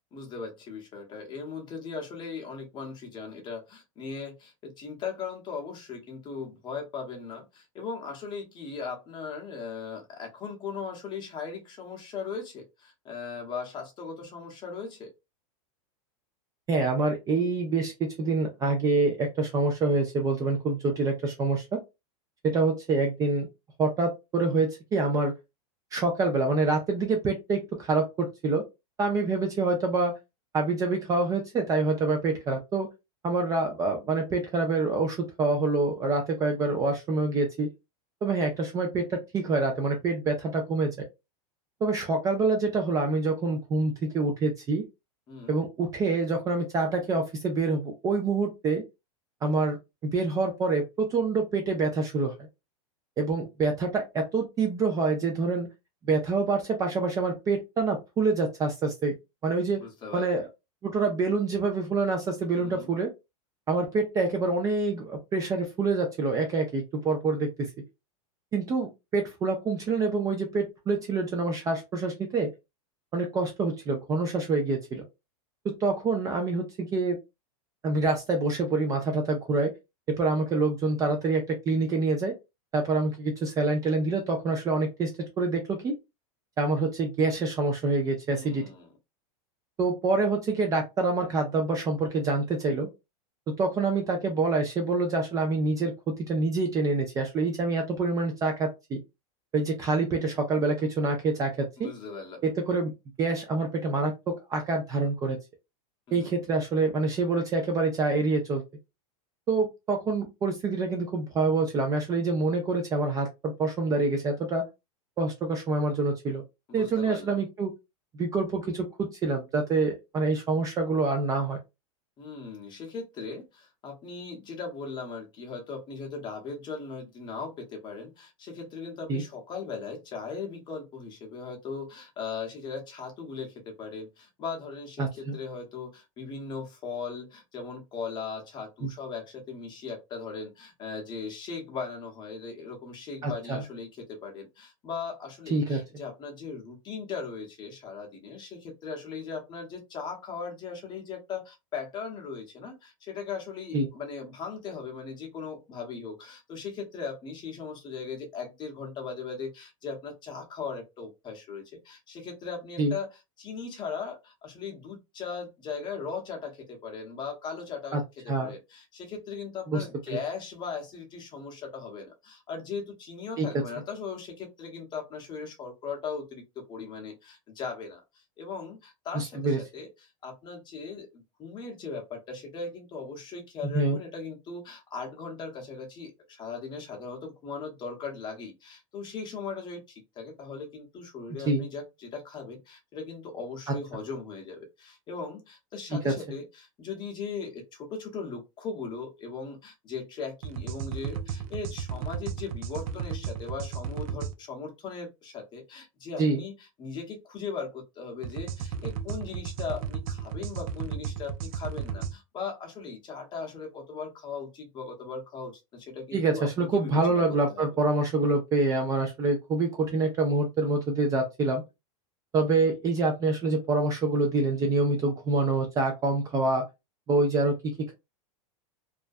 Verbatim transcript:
বুঝতে পারছি বিষয়টা। এর মধ্যে দিয়ে আসলেই অনেক মানুষই যান। এটা নিয়ে চিন্তার কারণ তো অবশ্যই, কিন্তু ভয় পাবেন না। এবং আসলেই কি আপনার অ্যা এখন কোনো আসলেই শারীরিক সমস্যা রয়েছে? অ্যা বা স্বাস্থ্যগত সমস্যা রয়েছে? হ্যাঁ, আমার এই বেশ কিছুদিন আগে একটা সমস্যা হয়েছে বলতে পারেন খুব জটিল একটা সমস্যা। সেটা হচ্ছে একদিন হঠাৎ করে হয়েছে কি আমার সকালবেলা মানে রাতের দিকে পেটটা একটু খারাপ করছিল। তা আমি ভেবেছি হয়তোবা হাবিজাবি খাওয়া হয়েছে তাই হয়তোবা পেট খারাপ। তো আমার রা বা মানে পেট খারাপের ওষুধ খাওয়া হলো। রাতে কয়েকবার ওয়াশরুমেও গিয়েছি। তবে হ্যাঁ, একটা সময় পেটটা ঠিক হয় রাতে মানে পেট ব্যথাটা কমে যায়। তবে সকালবেলা যেটা হলো আমি যখন ঘুম থেকে উঠেছি হুম, এবং উঠে যখন আমি চাটা খেয়ে অফিসে বের হব, ওই মুহূর্তে আমার বের হওয়ার পরে প্রচন্ড পেটে ব্যথা শুরু হয় এবং ব্যথাটা এত তীব্র হয় যে ধরেন ব্যথাও বাড়ছে পাশাপাশি আমার পেটটা না ফুলে যাচ্ছে আস্তে, আস্তে। মানে ওই যে বুঝতে মানে পারছি। ছোটরা বেলুন যেভাবে ফুলে না আস্তে, আস্তে বেলুনটা হুম, ফুলে, আমার পেটটা একেবারে অনেক আ প্রেশারে ফুলে যাচ্ছিল একা, একি একটু পর, পর দেখতেছি। কিন্তু পেট ফোলা কমছিল না এবং ওই যে পেট ফুলেছিল এর জন্য আমার শ্বাস-প্রশ্বাস নিতে অনেক কষ্ট হচ্ছিল, ঘনশ্বাস হয়ে গিয়েছিল। তো তখন আমি হচ্ছে গিয়ে আমি রাস্তায় বসে পড়ি, মাথা-টাথা ঘুরাই। এরপর আমাকে লোকজন তাড়াতাড়ি একটা ক্লিনিকে নিয়ে যায়। তারপর আমাকে কিছু স্যালাইন-ট্যালাইন দিল। তখন আসলে অনেক টেস্ট-টেস্ট করে দেখল কি? যে আমার হচ্ছে গ্যাসের সমস্যা হয়ে গিয়েছে, অ্যাসিডিটি। হুম, তো পরে হচ্ছে গিয়ে ডাক্তার আমার খাদ্যাভ্যাস সম্পর্কে জানতে চাইল। তো তখন আমি তাকে বলায় সে বলল যে, "আসলে আমি নিজের ক্ষতিটা নিজেই টেনে এনেছি। আসলে এই যে আমি এত পরিমাণে চা খাচ্ছি, এই যে খালি পেটে সকালবেলা কিছু না খেয়ে চা খাচ্ছি, বুঝতে পারলাম। এতে করে গ্যাস আমার পেটে মারাত্মক আকার ধারণ করেছে।" এই হুম, ক্ষেত্রে আসলে মানে সে বলেছে একেবারে চা এড়িয়ে চলতে। তো তখন পরিস্থিতিটা কিন্তু খুব ভয়াবহ ছিল। আমি আসলে এই যে মনে করেছি আমার হাত-পার পশম দাঁড়িয়ে গেছে। এতটা কষ্টকর সময় আমার জন্য ছিল। তো বুঝতে এজন্যই আসলে পারলাম। আমি একটু বিকল্প কিছু খুঁজছিলাম যাতে মানে এই সমস্যাগুলো আর না হয়। হুম, সেক্ষেত্রে আপনি যেটা বললাম আরকি, হয়তো আপনি হয়তো ডাবের জল নয় যদি নাও পেতে পারেন, সেক্ষেত্রে কিন্তু জি, আপনি সকাল বেলায় চায়ের বিকল্প হিসেবে হয়তো আ সেই জায়গায় ছাতু গুলে খেতে পারেন। বা ধরেন সেই আচ্ছা। ক্ষেত্রে হয়তো বিভিন্ন ফল যেমন কলা, ছাতু হুম, সব একসাথে মিশিয়ে একটা ধরেন অ্যা যে শেক বানানো হয়, এ এরকম শেক আচ্ছা, বানিয়ে আসলেই খেতে পারেন। বা আসলেই ঠিক আছে। যে আপনার যে রুটিনটা রয়েছে সারাদিনের, সেক্ষেত্রে আসলে এই যে আপনার যে চা খাওয়ার যে আসলে এই যে একটা প্যাটার্ন রয়েছে না? সেটাকে আসলেই জি, মানে ভাঙতে হবে, মানে যেকোনোভাবেই হোক। তো সেক্ষেত্রে আপনি সেই সমস্ত জায়গায় যে এক থেকে দেড় ঘন্টা বাদে, বাদে যে আপনার চা খাওয়ার একটা অভ্যাস রয়েছে, সেক্ষেত্রে আপনি জি, একটা চিনি ছাড়া আসলেই দুধ চা জায়গায় র চাটা খেতে পারেন বা কালো চাটা খেতে আচ্ছা, পারেন। সেক্ষেত্রে কিন্তু আপনার বুঝতে পেরেছি। গ্যাস বা অ্যাসিডিটির সমস্যাটা হবে না। আর যেহেতু চিনিও ঠিক থাকবে আছে। না, তো সো সেক্ষেত্রে কিন্তু আপনার শরীরে শর্করাটাও অতিরিক্ত পরিমাণে যাবে না। এবং তার বুঝতে সাথে, পেরেছি। সাথে আপনার যে ঘুমের যে ব্যাপারটা, সেটায় কিন্তু অবশ্যই খেয়াল হ্যাঁ, রাখবেন। এটা কিন্তু আট ঘন্টার কাছাকাছি সারাদিনে সাধারণত ঘুমানোর দরকার লাগেই। তো সেই সময়টা যদি ঠিক থাকে, তাহলে কিন্তু শরীরে জি, আপনি যা যেটা খাবেন সেটা কিন্তু অবশ্যই আচ্ছা, হজম হয়ে যাবে। এবং তার ঠিক সাথে, আছে। সাথে যদি যে ছোট, ছোট লক্ষ্যগুলো এবং যে ট্র্যাকিং এবং যে এ সমাজের যে বিবর্তনের সাথে বা সমধর সমর্থনের সাথে যে জি, আপনি নিজেকে খুঁজে বার করতে হবে যে এ কোন জিনিসটা আপনি খাবেন বা কোন জিনিসটা আপনি খাবেন না। বা আসলেই চাটা আসলে কতবার খাওয়া উচিত বা কতবার খাওয়া উচিত না, সেটা ঠিক কিন্তু আছে। আসলে আপনাকে খুব ভালো বিবেচনা লাগলো করতে আপনার হবে। পরামর্শগুলো পেয়ে। আমার আসলে খুবই কঠিন একটা মুহূর্তের মধ্য দিয়ে যাচ্ছিলাম। তবে এই যে আপনি আসলে যে পরামর্শগুলো দিলেন যে নিয়মিত ঘুমানো, চা কম খাওয়া বা ওই যে আরো কি, কি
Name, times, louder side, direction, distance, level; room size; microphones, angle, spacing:
voice 1, 0.1-15.1 45.3-45.5 59.8-60.3 62.6-62.9 88.3-88.9 101.8-102.4 106.1-106.3 116.7-117.4 122.2-163.1 163.4-168.0 168.2-217.2 217.5-217.7, left 5 dB, 25° left, 0.8 m, -38 dB
voice 2, 16.7-21.8 22.4-23.5 23.8-25.3 25.9-28.6 29.0-30.2 30.5-32.9 33.2-37.7 38.2-41.0 41.8-44.8 45.5-48.8 49.4-49.8 50.1-52.3 53.2-55.7 56.0-59.1 59.4-59.8 60.1-60.5 60.8-63.1 63.7-67.7 68.5-72.5 73.1-75.0 75.6-77.2 77.8-79.7 80.1-82.3 82.7-85.9 86.6-88.6 89.8-92.9 93.5-99.0 99.5-101.9 102.4-102.9 103.2-105.4 106.1-108.6 109.5-114.7 115.2-116.4 116.7-117.7 118.1-121.6 129.1-129.2 135.0-135.4 138.8-138.9 143.2-143.6 145.5-145.8 153.7-153.9 162.8-162.9 167.9-168.0 168.3-168.5 169.7-169.8 173.4-173.5 179.1-179.6 183.7-184.0 191.5-191.6 193.7-193.8 195.9-196.1 206.2-206.4 216.1-221.6 222.3-226.6 227.1-227.9, right 3 dB, 20° right, 0.4 m, -26 dB
sound 1, 200.4-204.3 208.2-212.1, right 7 dB, 80° right, 0.4 m, -34 dB
2.4 x 2.1 x 2.5 m
supercardioid pair, 145°, 18 cm